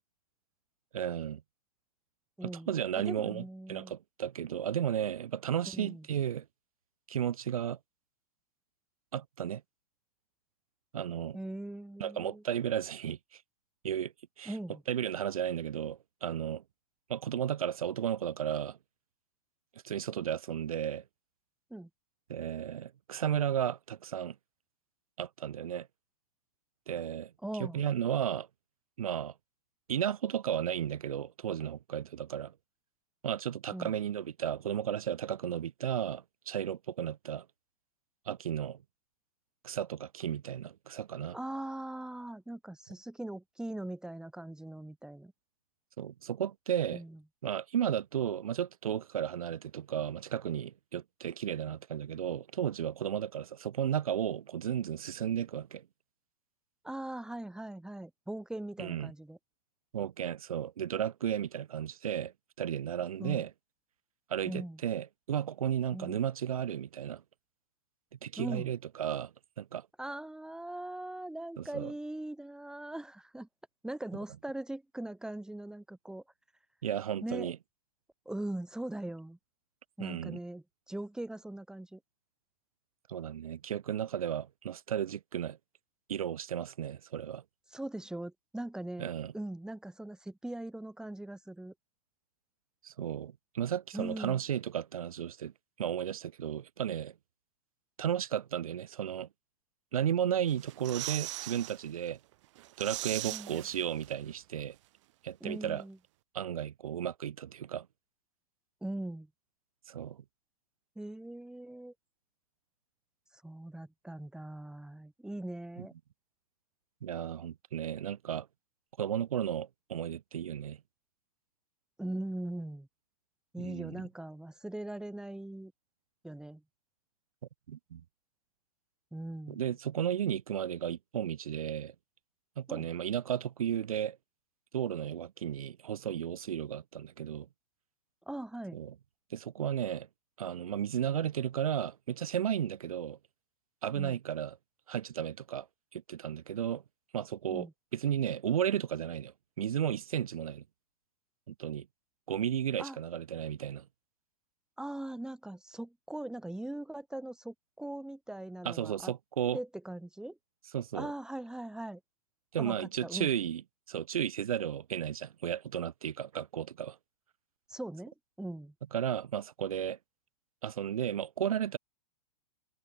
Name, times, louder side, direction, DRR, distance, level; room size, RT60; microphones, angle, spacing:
voice 1, 0.9-1.4 2.4-6.5 7.1-7.8 9.1-9.6 10.9-11.4 12.0-13.4 13.8-14.1 14.4-14.5 14.9-16.6 17.1-18.8 19.8-21.0 22.3-24.4 25.2-25.9 26.9-27.3 27.6-28.5 29.0-29.3 29.9-32.5 33.2-37.5 38.3-38.8 39.6-41.4 46.0-47.0 47.4-55.9 58.8-59.1 59.9-62.3 62.6-63.5 64.3-67.2 68.2-69.9 71.6-71.9 76.8-77.6 80.0-80.4 83.1-85.6 86.1-87.4 89.0-89.3 92.8-95.5 95.8-97.1 98.0-99.3 99.9-102.2 102.8-104.8 105.2-105.8 106.3-107.9 109.9-110.2 115.8-115.9 117.0-118.5 119.0-120.8 123.6-124.0 127.7-128.0 129.5-131.9 132.6-134.2 134.7-137.5 138.7-138.9 139.3-140.1 140.4-143.2 143.8-144.6 144.9-145.7 145.9-146.8 147.1-150.6 151.5-151.9 152.3-153.9 158.6-159.6 160.7-161.1 162.5-163.6 163.9-167.0 168.9-170.0 170.6-171.8, right 9 dB, 70° right, 3.9 m, -34 dB
voice 2, 2.4-2.7 3.1-3.9 5.7-6.0 11.3-12.4 14.4-14.8 21.7-21.9 27.4-27.8 33.7-34.0 41.3-45.3 46.9-47.2 56.8-59.4 63.2-63.5 64.5-64.8 65.9-66.2 68.4-68.7 70.0-73.5 73.8-76.2 77.2-77.5 78.2-79.4 80.0-82.0 87.7-91.7 93.9-94.4 103.3-103.6 105.4-106.0 108.8-109.3 110.9-111.9 113.4-115.9 122.0-122.9 123.5-125.7 126.2-126.6 129.1-129.7 132.7-132.9 138.3-138.8 143.9-144.2 147.5-147.7 152.8-153.0 154.8-159.1 159.5-160.4 160.9-162.0 162.6-163.3 167.7-168.7, right 1 dB, 5° right, 4.9 m, -40 dB
sound 1, 100.5-101.8 102.2-102.3 102.6-104.3 104.6-104.7, right 18 dB, 55° right, 6.2 m, -40 dB
open air
hypercardioid pair, 110°, 18 cm